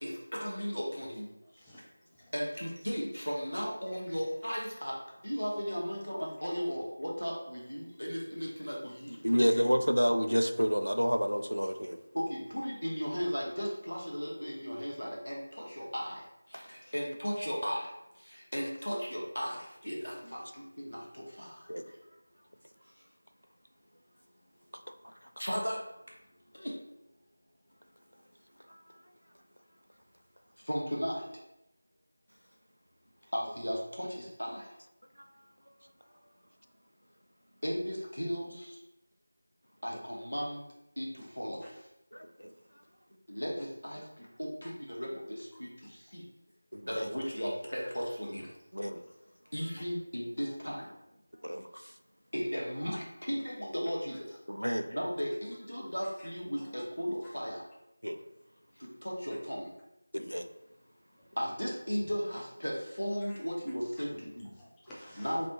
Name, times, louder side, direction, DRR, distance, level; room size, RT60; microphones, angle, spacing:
voice 1, 0.0-1.3 2.3-4.9 5.2-9.7 12.1-16.2 16.5-17.9 18.2-21.6 25.4-25.8 26.5-26.7 30.7-31.2 33.3-34.7 37.6-38.8 39.8-40.6 41.0-41.6 43.3-46.2 46.9-48.5 49.5-50.9 52.3-54.3 54.9-57.6 58.8-59.7 61.4-64.5 65.2-65.5, equal, 80° left, -2 dB, 1.0 m, -36 dB
voice 2, 1.5-1.9 2.2-2.3 44.6-44.7 56.2-56.3 56.6-56.7 63.3-63.4 64.1-65.4, equal, 5° left, -7 dB, 0.4 m, -53 dB
voice 3, 9.2-12.0 16.5-16.7 21.7-21.9 24.7-25.3 28.7-28.8 35.2-35.3 42.1-42.5 46.7-47.1 48.7-49.0 51.4-52.0 54.5-54.9 58.0-58.2 60.1-60.5, equal, 90° right, 8 dB, 0.3 m, -30 dB
3.2 x 2.6 x 2.7 m, 0.86 s
figure-of-eight pair, 170°, 0 cm